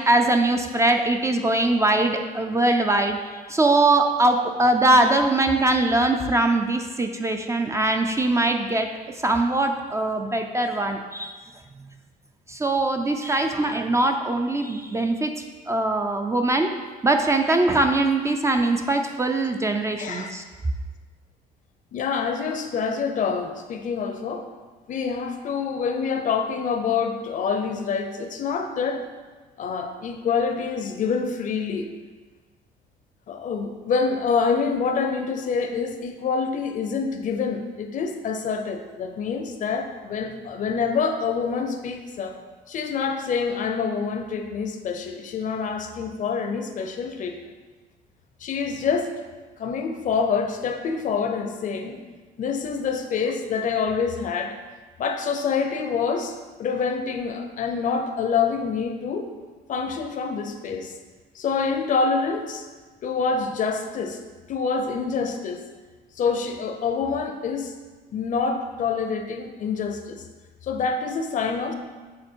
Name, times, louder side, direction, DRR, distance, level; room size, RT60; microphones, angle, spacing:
voice 1, 0.0-3.2 3.5-8.9 9.2-11.4 12.5-15.3 15.7-16.7 17.0-20.4, right 2 dB, 15° right, 5 dB, 0.4 m, -21 dB
voice 2, 20.0-20.3 21.9-24.5 24.9-29.0 29.6-31.9 33.3-42.4 42.7-47.4 48.4-49.1 49.6-52.0 52.4-54.6 55.0-59.3 59.7-60.9 61.3-62.6 63.0-64.2 64.5-65.6 66.2-67.7 68.1-70.3 70.6-71.7, left 5 dB, 50° left, 6 dB, 0.6 m, -26 dB
7.7 x 3.4 x 4.5 m, 1.3 s
cardioid pair, 110°, 17 cm